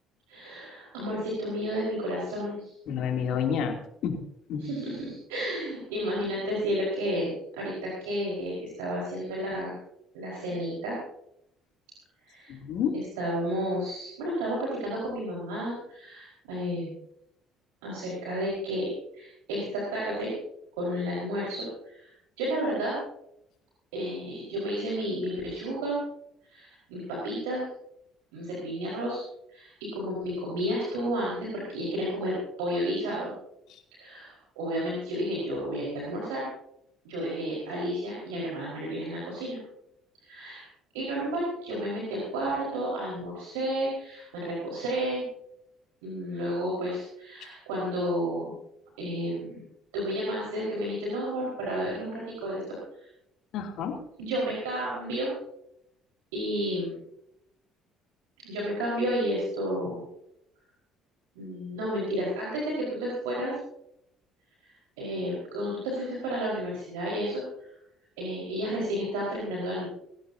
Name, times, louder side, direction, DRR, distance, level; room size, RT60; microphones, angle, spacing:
voice 1, 0.3-2.7 4.6-9.7 10.1-11.0 12.3-12.5 12.9-17.0 17.8-20.3 20.8-22.1 22.4-23.0 23.9-26.0 26.5-27.6 28.3-29.2 29.5-33.3 34.0-34.3 34.6-36.5 37.0-39.6 40.2-40.7 40.9-45.3 46.0-48.5 49.0-49.6 49.9-53.1 54.2-55.3 56.3-57.0 58.4-60.0 61.3-63.6 64.6-64.7 65.0-67.4 68.2-69.9, equal, 75° right, -4 dB, 4.8 m, -31 dB
voice 2, 2.9-3.8 4.0-4.2 4.5-4.6 12.5-12.9 33.7-33.8 53.5-54.0, left 7 dB, 60° left, 3 dB, 2.9 m, -29 dB
21.0 x 16.5 x 2.8 m, 0.76 s
hypercardioid pair, 55°, 0 cm